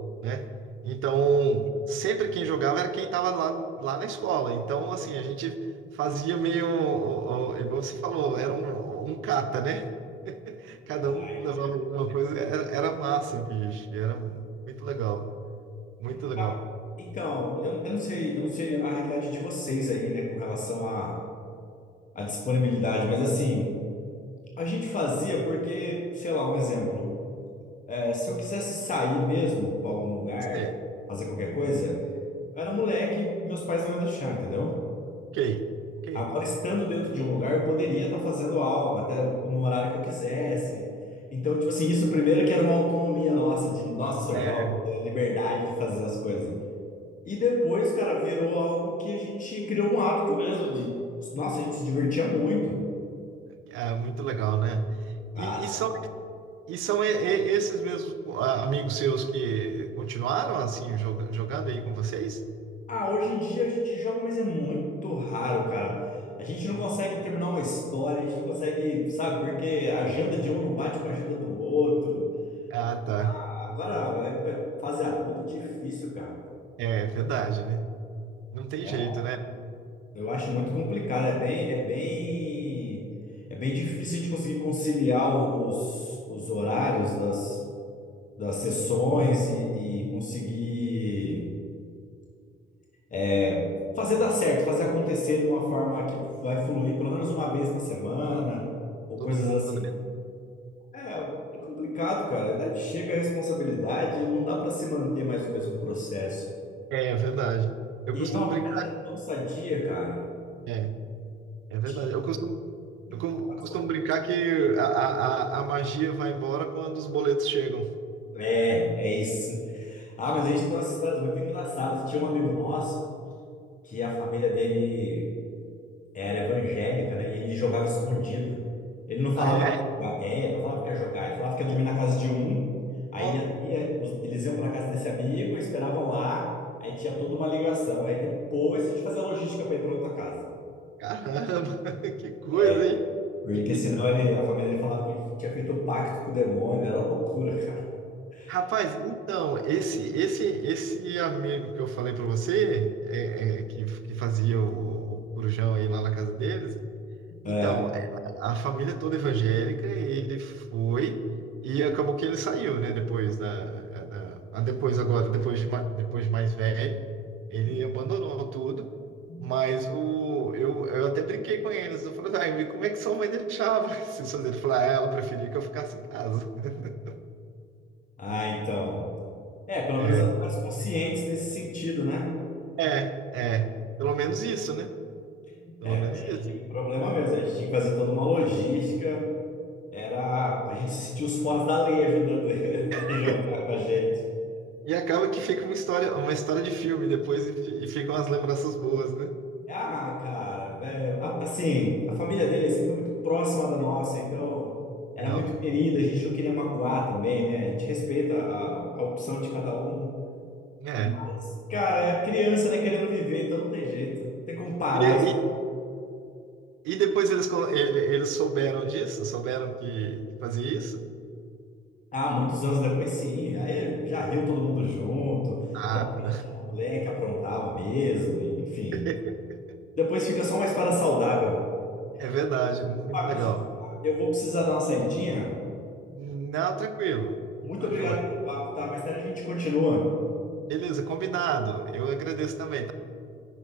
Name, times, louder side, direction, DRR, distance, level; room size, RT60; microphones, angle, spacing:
voice 1, 0.8-5.6 5.9-9.8 10.3-15.3 16.0-16.6 30.5-30.7 35.3-35.6 36.0-36.3 44.3-44.8 53.7-54.9 55.4-56.0 56.7-62.4 72.7-73.4 76.8-77.9 78.5-79.4 99.2-99.8 106.9-107.8 108.1-108.8 110.7-111.0 111.7-112.6 113.1-117.9 129.4-129.8 133.2-133.4 141.0-143.0 143.5-143.6 148.5-156.8 157.4-161.2 161.6-167.0 167.5-168.9 169.4-177.2 180.0-180.3 182.8-184.9 185.8-186.4 192.9-193.4 194.8-199.3 205.2-205.5 210.8-211.2 215.0-215.3 216.8-221.1 225.7-226.4 228.9-229.6 232.2-233.6 236.2-237.4 237.8-238.2 240.7-242.9, right 7 dB, 90° right, 10 dB, 0.6 m, -28 dB
voice 2, 11.0-11.4 16.1-16.5 17.0-21.1 22.1-23.7 24.6-27.1 27.9-30.6 31.1-32.0 32.5-34.7 36.1-40.8 41.3-46.5 47.2-50.9 51.3-52.8 55.3-56.0 62.9-66.0 66.4-72.3 73.2-76.4 78.8-79.2 80.1-83.0 83.5-87.6 88.4-91.5 93.1-93.7 93.9-98.6 99.1-99.8 100.9-106.4 108.1-110.3 113.1-113.2 118.3-123.0 123.8-125.3 126.1-128.6 129.1-129.6 130.0-132.6 133.1-136.5 136.8-140.5 142.6-142.8 143.4-147.8 148.3-148.6 157.4-157.7 167.6-167.7 169.3-169.5 178.2-179.1 179.7-182.3 185.8-186.3 186.7-189.3 189.9-194.1 199.7-204.7 205.2-210.1 210.9-211.4 211.7-215.2 222.1-225.6 225.9-226.1 226.5-229.0 230.0-231.6 232.2-232.3 233.1-233.5 233.8-235.5 237.6-240.0, left 2 dB, 40° left, -2 dB, 1.3 m, -28 dB
9.7 x 5.6 x 3.9 m, 2.4 s
cardioid pair, 90°, 20 cm